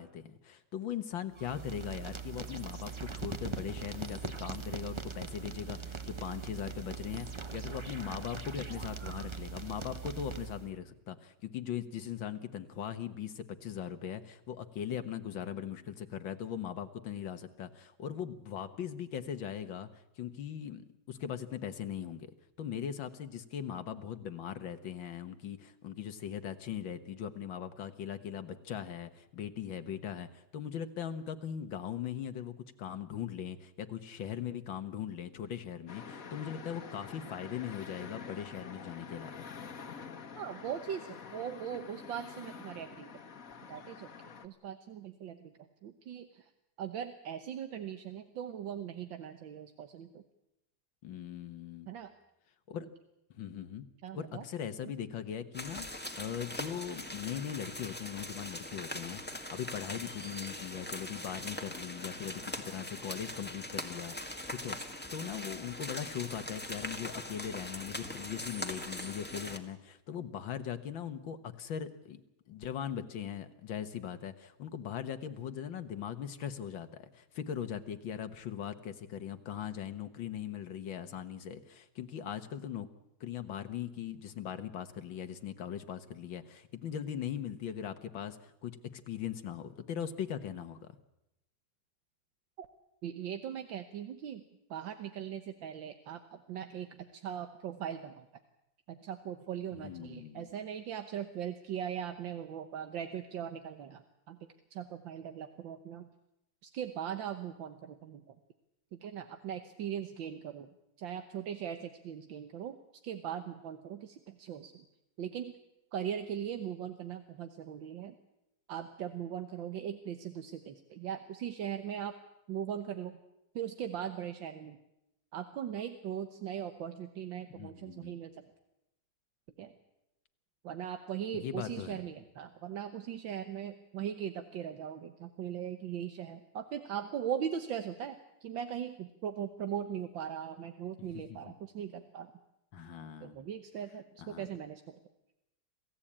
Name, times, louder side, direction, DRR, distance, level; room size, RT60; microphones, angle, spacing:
voice 1, 0.0-19.9 20.2-22.3 22.6-39.4 51.0-51.9 52.7-52.9 53.4-53.9 54.1-55.9 56.2-72.2 72.5-82.9 83.2-90.9 99.7-100.5 127.5-128.1 131.3-132.0 141.1-141.5 142.7-143.4 144.2-144.5, left 9 dB, 85° left, 9 dB, 2.0 m, -40 dB
sound 1, 1.3-10.7, right 5 dB, 20° right, 0.9 m, -41 dB
sound 2, 35.9-44.5, left 6 dB, 50° left, 1.7 m, -47 dB
voice 2, 40.4-43.1 43.7-45.5 45.8-46.5 46.8-50.2 51.9-52.1 54.0-54.4 92.6-92.7 93.0-94.4 94.7-98.3 98.9-106.1 106.6-108.2 108.9-110.7 111.0-112.8 113.0-114.9 115.2-115.5 115.9-118.1 118.7-122.1 122.5-123.2 123.6-124.8 125.3-128.4 129.6-129.7 130.6-142.3 143.2-145.0, right 9 dB, 80° right, 8 dB, 1.8 m, -40 dB
sound 3, 55.5-69.6, left 1 dB, 5° left, 1.5 m, -41 dB
27.5 x 16.5 x 8.7 m, 0.88 s
omnidirectional pair, 2.0 m